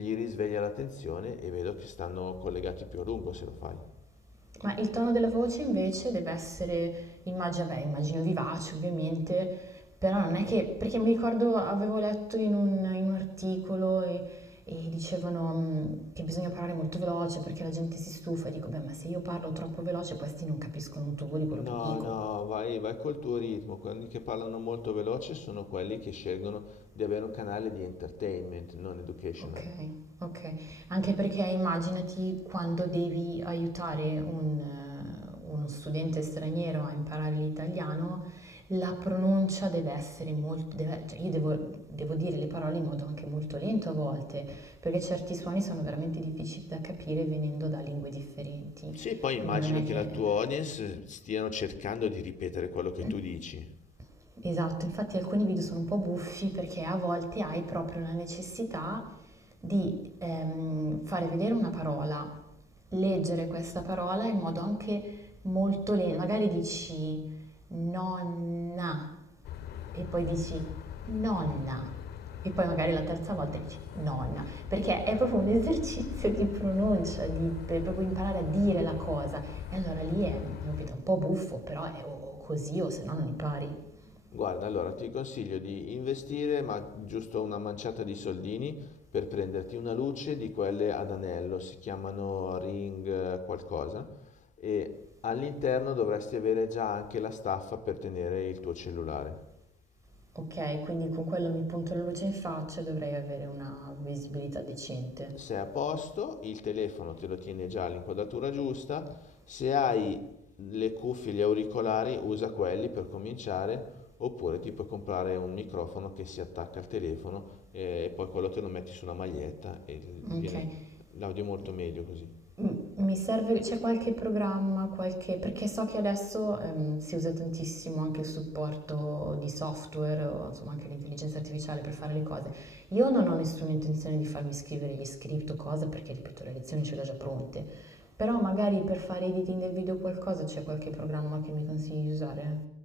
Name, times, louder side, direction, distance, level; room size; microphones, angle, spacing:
voice 1, 0.0-3.8 21.5-29.7 48.9-53.7 84.3-94.1 94.6-95.0 95.2-99.4 105.3-110.2 110.6-113.9 114.2-120.7 121.1-122.3, left 6 dB, 45° left, 2.9 m, -34 dB
voice 2, 4.6-22.1 29.4-49.1 49.4-50.2 53.0-53.1 54.4-59.1 59.6-62.3 62.9-67.3 67.7-69.1 69.9-70.7 71.1-71.9 72.4-83.8 100.3-105.4 120.2-120.8 122.6-142.6, right 1 dB, 20° right, 6.0 m, -32 dB
sound 1, 69.4-80.9, left 9 dB, 70° left, 2.7 m, -40 dB
23.5 x 16.5 x 8.1 m
cardioid pair, 110°, 17 cm